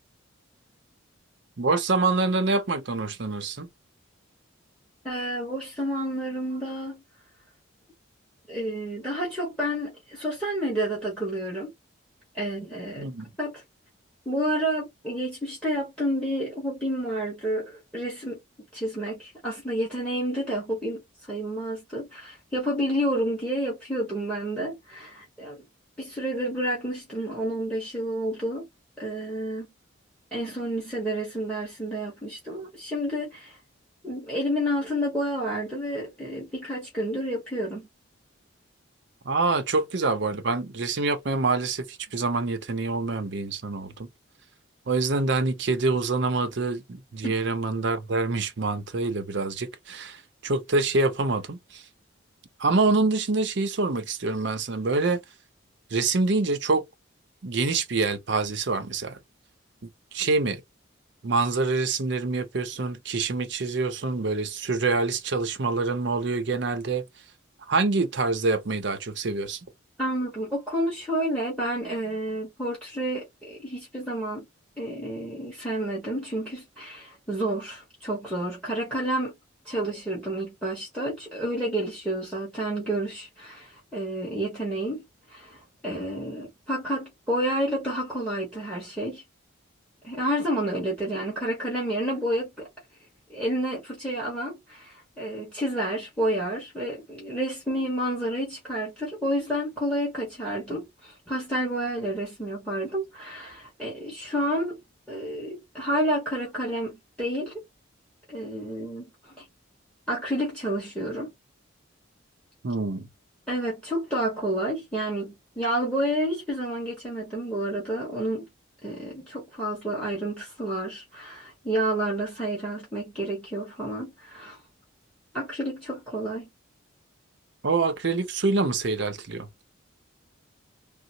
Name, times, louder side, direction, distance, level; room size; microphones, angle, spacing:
voice 1, 1.6-3.7 13.0-13.3 39.2-44.1 44.9-51.8 52.6-55.2 55.9-56.8 57.4-59.2 60.1-60.6 61.2-67.0 67.7-69.6 112.6-113.1 127.6-129.6, right 3 dB, 55° right, 0.6 m, -26 dB
voice 2, 5.0-7.0 8.5-11.7 12.3-13.1 13.4-13.6 14.2-18.4 18.7-25.6 26.0-28.7 29.0-29.7 30.3-33.6 34.0-37.9 47.2-47.3 70.0-74.5 74.8-79.3 79.6-89.2 90.0-92.7 93.3-104.8 105.1-107.5 108.3-109.4 110.1-111.3 113.5-118.5 118.8-124.6 125.3-126.5, right 1 dB, 5° left, 1.2 m, -30 dB
3.8 x 2.0 x 2.7 m
head